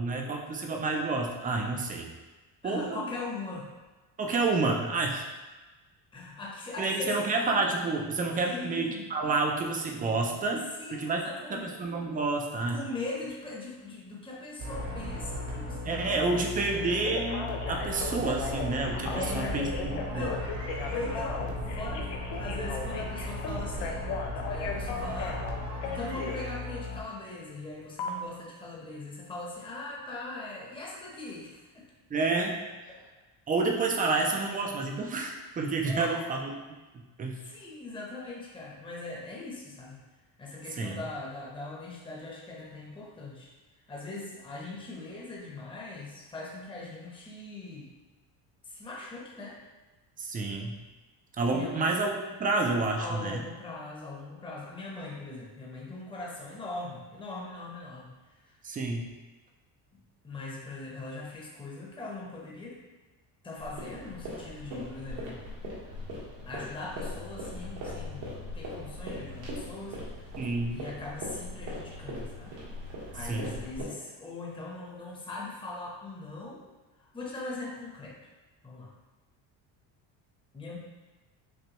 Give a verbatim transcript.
Né? Qual que você mais gosta? Ai, não sei. Ou qualquer uma. Qualquer uma. Ai. Aqui, aqui você não quer falar, tipo, você não quer meio que falar o que você gosta, sim, porque vai ser que a pessoa não gosta. Ai. Com medo de, de, de, do que a pessoa pensa. É, ou de perder a pessoa, assim, né? O que a pessoa pensa. Às vezes quando a pessoa fala assim, aí a pessoa fala, então vamos pegar a de calabresa, e aí você não gosta de calabresa, e você fala assim, ah, tá, é. E essa daqui? É. Ou depois falar, essa eu não gosto, mas então, porque já não falo. Sim, exatamente, cara. Mas é, é isso, sabe? Essa questão da, da, da honestidade eu acho que é, é importante. Às vezes a gentileza demais faz com que a gente se machuque, né? Sim. A longo, mais a longo prazo, eu acho, a né? A longo prazo, a longo prazo. Minha mãe, por exemplo, minha mãe tem um coração enorme, enorme, enorme, enorme. Sim. Mas, por exemplo, ela já fez coisas que ela não poderia estar fazendo, no sentido de, por exemplo, ajudar pessoas sem, sem ter condições de ajudar pessoas. Sim. E acaba se prejudicando, sabe? Aí, sim, às vezes, ou então não, não sabe falar um não. Vou te dar um exemplo concreto. Vamos lá. Minha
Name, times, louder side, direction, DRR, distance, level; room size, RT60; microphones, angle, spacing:
voice 1, 0.0-2.1 2.6-3.0 4.2-5.3 6.8-10.6 10.9-11.2 11.5-12.8 15.8-20.3 32.1-32.6 33.5-36.5 37.2-37.4 40.8-41.0 50.2-50.8 51.4-52.1 52.4-53.4 58.6-59.1 70.4-70.8 73.3-73.5, right 3 dB, 20° right, 2 dB, 0.3 m, -29 dB
voice 2, 2.6-3.7 6.1-7.2 8.4-9.1 10.5-11.7 12.7-16.4 16.7-16.9 19.1-25.4 25.8-31.9 32.9-33.0 35.8-36.2 37.4-40.0 40.4-43.5 43.9-47.9 48.6-49.6 51.5-51.9 53.0-58.5 59.9-62.8 63.4-65.4 66.4-72.6 73.1-76.6 77.0-78.2 78.6-78.9 80.5-80.8, left 2 dB, 10° left, -4 dB, 0.7 m, -40 dB
sound 1, 14.6-27.0, left 1 dB, 55° right, 1.0 m, -36 dB
Telephone, 16.8-26.4 28.0-28.1, left 5 dB, 60° left, 0.7 m, -37 dB
sound 2, 63.6-73.8, left 1 dB, 85° right, 1.4 m, -40 dB
6.2 x 2.2 x 2.9 m, 1.2 s
cardioid pair, 130°, 44 cm